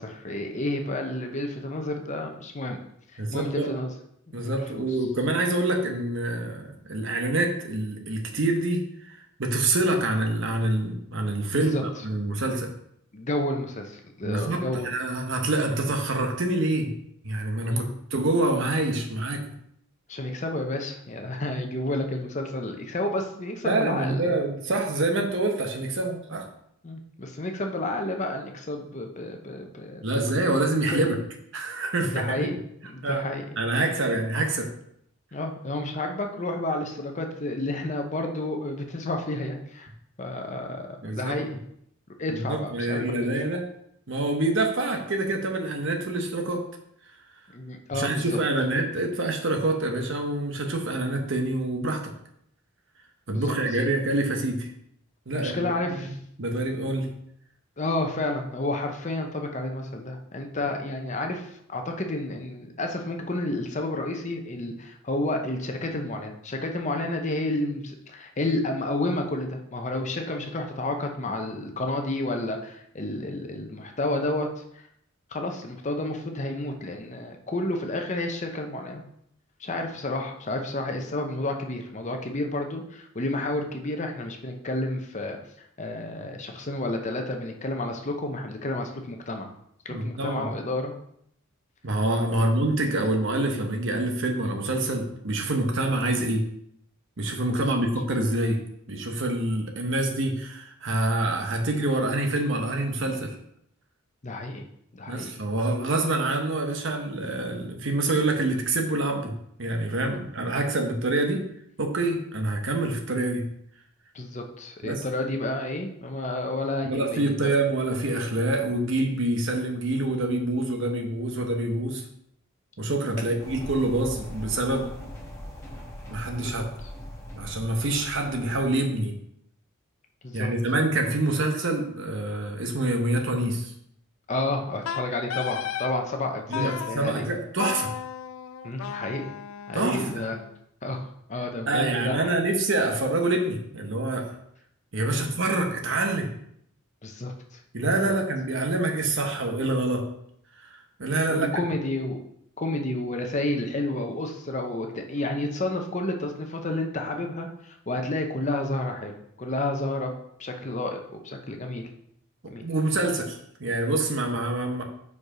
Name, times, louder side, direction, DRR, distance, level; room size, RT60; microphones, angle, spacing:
voice 1, 0.0-2.8 3.1-3.9 4.4-4.8 11.5-11.8 13.1-14.9 17.7-17.9 20.1-24.3 26.8-30.6 30.9-31.2 32.0-32.6 32.8-33.4 35.3-39.9 40.2-41.6 42.2-43.3 47.5-48.4 53.3-53.5 55.3-56.2 57.8-74.8 75.3-79.0 79.6-89.5 89.8-90.9 92.3-92.5 97.6-97.7 104.2-104.7 104.9-105.3 114.1-117.5 126.4-126.6 130.2-130.5 134.3-137.2 138.6-139.3 139.7-140.4 140.8-141.0 141.3-142.3 145.1-145.3 147.0-147.6 148.1-148.2 151.3-152.2 152.6-160.1 160.4-161.8 162.5-162.6, left 2 dB, 35° left, 4 dB, 0.7 m, -31 dB
voice 2, 3.2-3.7 4.3-12.7 14.2-16.9 17.2-19.5 23.6-26.5 30.0-31.2 31.5-32.6 33.0-33.3 33.6-34.7 41.0-41.4 42.3-43.7 44.1-46.7 47.9-52.1 53.3-54.7 55.3-57.1 89.9-90.5 91.8-96.5 97.2-103.3 105.1-109.3 109.6-111.5 111.8-113.5 114.8-115.0 116.8-122.0 122.8-124.9 126.1-126.6 127.3-129.2 130.3-133.7 136.5-137.9 139.7-140.2 141.7-144.4 144.9-146.3 147.7-150.1 150.7-151.5 162.4-164.8, right 2 dB, 60° right, 3 dB, 1.0 m, -26 dB
sound 1, 123.4-128.8, left 1 dB, 15° left, 1.4 m, -40 dB
Wind instrument woodwind instrument, 134.9-136.0 136.5-137.0 137.6-140.6, left 8 dB, 70° left, 0.3 m, -34 dB
5.1 x 4.7 x 4.9 m, 0.72 s
head